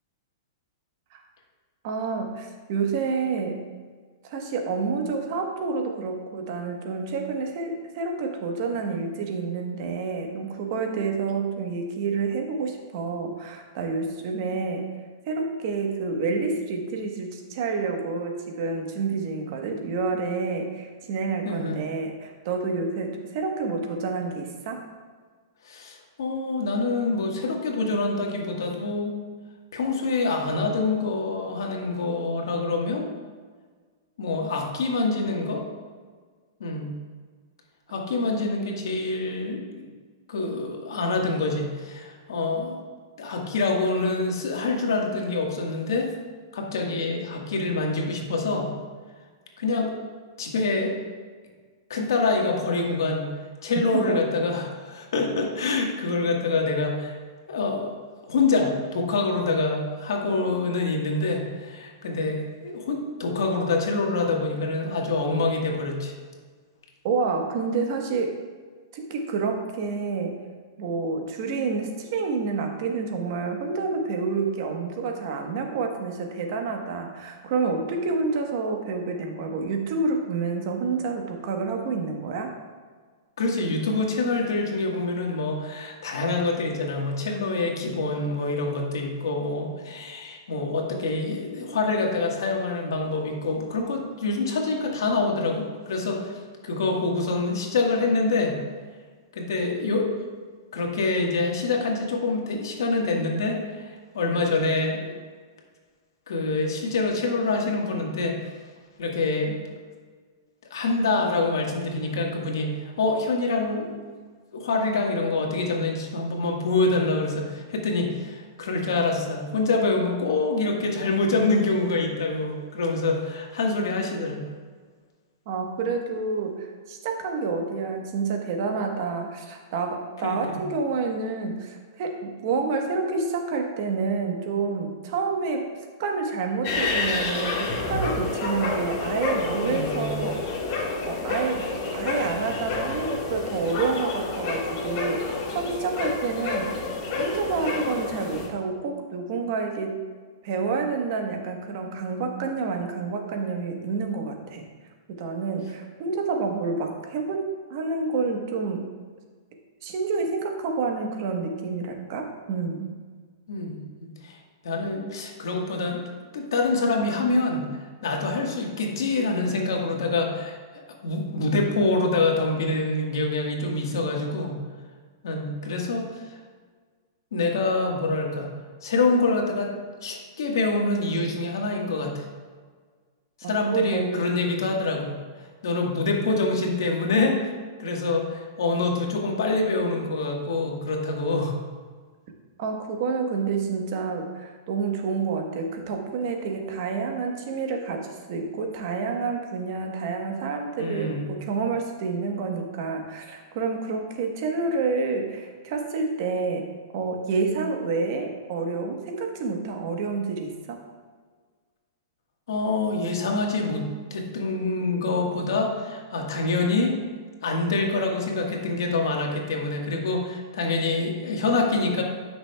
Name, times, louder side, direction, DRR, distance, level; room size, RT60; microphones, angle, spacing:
voice 1, 1.8-3.6 4.2-14.8 15.3-24.8 53.9-54.2 67.0-68.4 68.9-70.4 70.8-82.5 125.5-135.7 136.0-140.4 141.0-146.7 147.2-150.0 150.4-154.6 155.1-158.9 159.8-162.9 183.4-184.2 192.6-206.7 206.9-210.8, right 4 dB, 50° right, 3 dB, 1.1 m, -28 dB
voice 2, 21.4-21.8 25.6-29.1 29.7-33.1 34.2-35.6 36.6-36.9 37.9-39.9 40.3-42.8 43.2-46.1 46.5-48.7 49.6-49.9 50.4-50.9 51.9-53.3 53.6-57.1 57.5-57.9 58.2-66.1 83.4-98.6 99.3-100.1 100.7-105.1 106.3-108.4 109.0-109.6 110.7-113.9 114.5-124.4 130.2-130.6 139.6-140.2 163.5-164.4 164.6-166.0 166.3-167.7 168.0-174.6 175.2-176.3 177.3-178.5 178.8-179.7 180.0-182.3 183.4-185.1 185.6-187.5 187.8-191.6 200.8-201.3 212.5-216.9 217.4-222.0, left 3 dB, 85° left, 1 dB, 1.4 m, -26 dB
sound 1, 136.6-148.5, left 3 dB, 45° left, 1.6 m, -29 dB
11.5 x 6.0 x 2.3 m, 1.5 s
hypercardioid pair, 155°, 2 cm